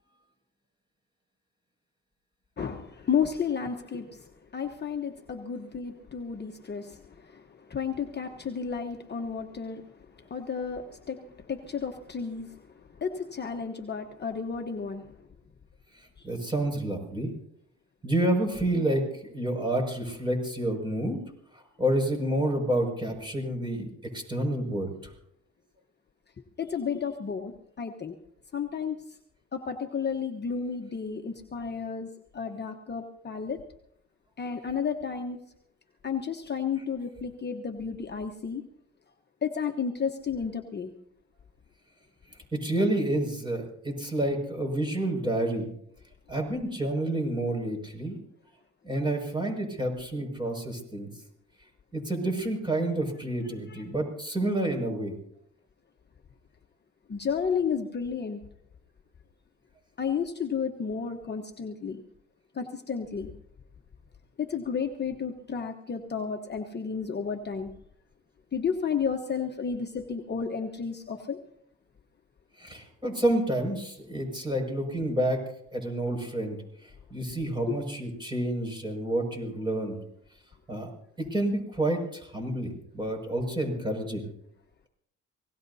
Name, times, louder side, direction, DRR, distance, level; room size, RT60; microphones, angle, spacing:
voice 1, 2.6-4.2 4.5-9.8 10.3-11.2 11.5-12.6 13.0-15.0 26.6-27.5 27.8-28.2 28.5-28.9 29.5-32.1 32.3-33.6 34.4-35.4 36.0-38.6 39.4-40.9 53.7-53.8 57.1-58.4 60.0-62.0 62.5-63.3 64.4-67.7 68.5-71.4 77.7-77.8, left 6 dB, 35° left, 3 dB, 1.1 m, -32 dB
voice 2, 16.2-17.3 18.0-21.2 21.5-25.1 42.5-45.7 46.3-48.2 48.8-51.1 51.9-55.1 72.6-75.4 75.7-76.6 76.8-80.0 80.7-80.9 81.2-84.3, right 1 dB, 15° right, 2 dB, 6.0 m, -29 dB
25.5 x 18.5 x 2.8 m, 0.72 s
cardioid pair, 90°, 30 cm